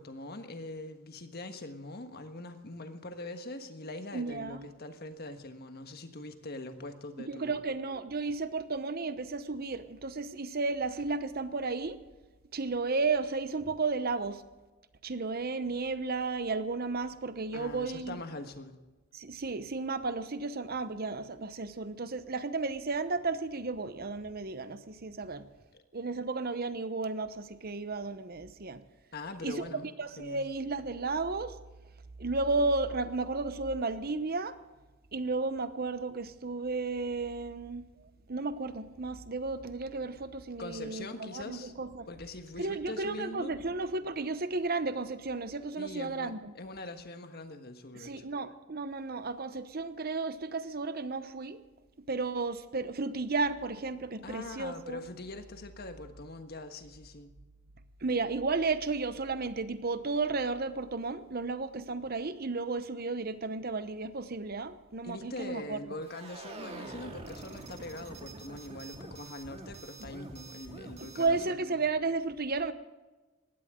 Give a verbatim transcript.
Tomón, eh, visité Angelmó algunas, algún par de veces y la isla de Tello, que Ya. está al frente de Angelmó. No sé si tuviste los puestos de Yo creo que Tomón. no. Yo hice Puerto Montt y empecé a subir. Entonces hice las islas que están por ahí, Chiloé, o sea, hice un poco de lagos. Chiloé, Niebla y alguna más porque yo Ah, eso está voy, más al sur. sí, sí, sin mapa, los sitios son, ah, ya va a ser sur. Entonces la gente me dice, anda a tal sitio, y yo voy a donde me digan, así sin saber. Y en esa época no había ni Google Maps, así que iba a donde me decían. Ah, pero Hice un bueno, poquito así de genial. islas de lagos, y luego re- me acuerdo que estuve en Valdivia, y luego me acuerdo que estuve, no me acuerdo más, debo, tendría que ver fotos y mi Concepción acordarme de quizás, cosas. porque si Creo, yo fuiste creo que en subiendo, Concepción no fui porque yo sé que es grande Concepción, ¿no es cierto? Es una sí, es, ciudad grande. es una de las ciudades más grandes del sur, de Sí, hecho. no, no, no, no. A Concepción creo, estoy casi segura que no fui, pero, pero Frutillar, por ejemplo, que es Ah, pero precioso. Frutillar está cerca de Puerto Montt, ya, sí, sí, sí. Mira, igual he hecho yo solamente, tipo, todo alrededor de Puerto Montt, los lagos que están por ahí, y luego he subido directamente a Valdivia. Es posible, ¿ah? No ¿Y me- es que no me viste el acuerdo. volcán de Sordo? Imagino porque Sordo está pegado a Puerto Montt, igual un poco más al norte, pero está ahí mismo, el, el volcán Puede de ser que se Sordo. vea desde Frutillar o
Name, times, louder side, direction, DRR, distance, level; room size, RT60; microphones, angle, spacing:
voice 1, 0.0-7.6 17.5-18.7 25.7-25.8 29.1-29.9 30.2-30.4 40.6-41.7 42.1-43.5 45.8-48.2 54.2-57.3 65.0-71.8, left 2 dB, 50° left, 7 dB, 1.5 m, -43 dB
voice 2, 4.1-4.7 7.2-12.0 12.5-14.4 15.0-18.2 19.1-25.5 25.9-28.8 29.4-29.6 30.0-31.6 32.2-34.5 35.1-37.8 38.3-42.1 42.6-46.5 47.9-51.6 52.1-55.0 58.0-66.0 71.0-72.7, right 3 dB, 45° right, 12 dB, 0.9 m, -33 dB
sound 1, 66.0-71.5, right 2 dB, 30° right, 2.1 m, -46 dB
20.0 x 16.0 x 3.8 m, 1.2 s
head